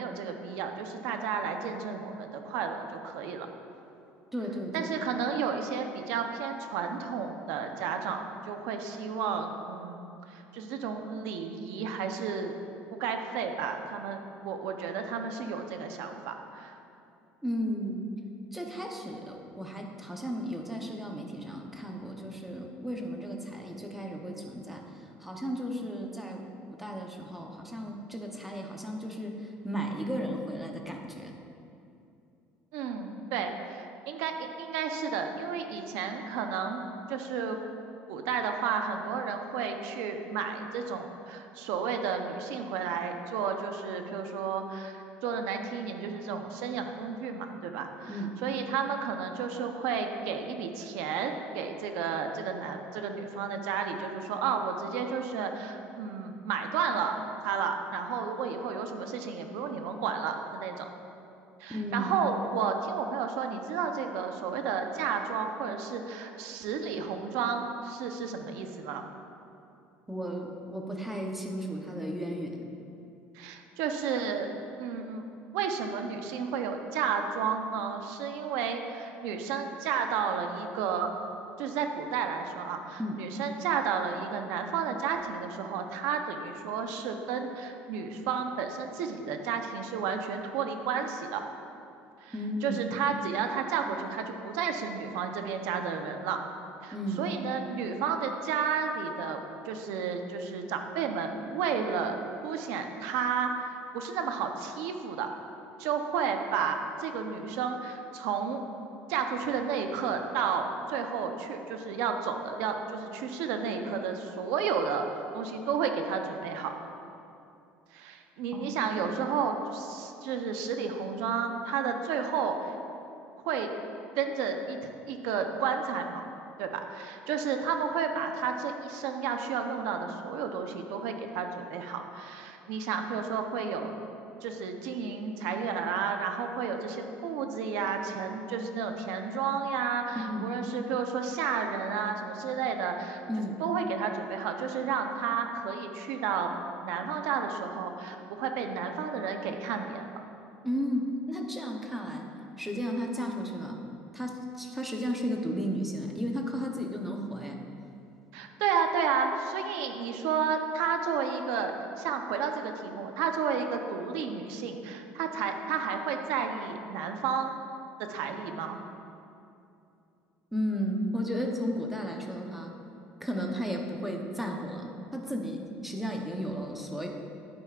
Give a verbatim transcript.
没有这个必要，就是大家来见证我们的快乐就可以了。对对对。但是可能有一些比较偏传统的家长就会希望，嗯，就是这种礼仪还是不该废吧。他们，我我觉得他们是有这个想法。嗯，最开始我还好像有在社交媒体上看过，就是为什么这个彩礼最开始会存在，好像就是在古代的时候，好像这个彩礼好像就是买一个人回来的感觉。嗯，对，应该应应该是的，因为以前可能就是古代的话，很多人会去买这种所谓的女性回来做，就是譬如说做的难听一点，就是这种生养工具嘛，对吧？所以他们可能就是会给一笔钱给这个这个男这个女方的家里，就是说，哦，我直接就是嗯买断了他了，然后如果以后有什么事情也不用你们管了的那种。然后嗯我听我朋友说，你知道这个所谓的嫁妆或者是十里红妆是是什么意思吗？我我不太清楚它的渊源。就是嗯，为什么女性会有嫁妆呢？是因为女生嫁到了一个，就是在古代来说啊，女嗯生嫁到了一个男方的家庭的时候，她等于说是跟女方本身自己的家庭是完全脱离关系的。就是嗯她只要她嫁过去，她就不再是女方这边家的人了。所以呢，嗯女方的家里的就是就是长辈们，为了凸显她不是那么好欺负的，就会把这个女生从嫁出去的那一刻到最后去就是要走的，要就是去世的那一刻的所有的东西都会给她准备好。你你想，有时候就是十里红妆，它的最后会跟着一一个棺材嘛，对吧？就是他们会把他这一生要需要用到的所有东西都会给他准备好。你想，比如说会有就是金银财源啊，然后会有这些布子呀、钱，就是那种田庄呀，无论是比如说下人啊什么之类的，就是都会给他准备好，就是让他可以去到男方家的时候，不会被男方的人给看扁了。嗯，那这样看来，实际上她嫁出去了，她她实际上是一个独立女性哎，因为她靠她自己就能活呀。对啊，对啊，所以你说她作为一个，像回到这个题目，她作为一个独立女性，她才她还会在意男方的彩礼吗？嗯，我觉得从古代来说的话，可能她也不会在乎了，她自己实际上已经有了所有。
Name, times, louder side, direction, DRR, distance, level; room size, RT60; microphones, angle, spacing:
voice 1, 0.0-3.5 4.7-12.5 13.0-16.8 32.7-37.6 38.1-57.2 57.4-60.9 61.6-69.0 73.3-74.5 74.8-75.2 75.5-81.1 81.6-91.4 92.2-92.3 92.6-96.4 96.8-99.4 99.6-102.2 102.4-105.3 105.8-108.6 109.1-115.0 115.3-116.7 117.9-122.8 123.4-123.7 124.1-124.8 125.1-126.2 126.6-133.9 134.3-146.5 146.8-150.2 158.3-167.6 168.0-168.8, right 6 dB, 90° right, 6 dB, 0.7 m, -32 dB
voice 2, 4.3-4.9 17.4-18.0 18.5-26.4 26.7-31.3 48.1-48.3 61.7-62.2 70.1-72.7 83.0-83.2 92.3-92.9 96.9-97.3 118.5-118.7 140.2-140.6 143.3-143.6 150.6-152.3 152.6-153.8 154.1-157.6 170.5-172.7 173.2-177.1, equal, 5° right, 1 dB, 0.8 m, -34 dB
11.5 x 9.0 x 2.4 m, 2.6 s
cardioid pair, 150°, 4 cm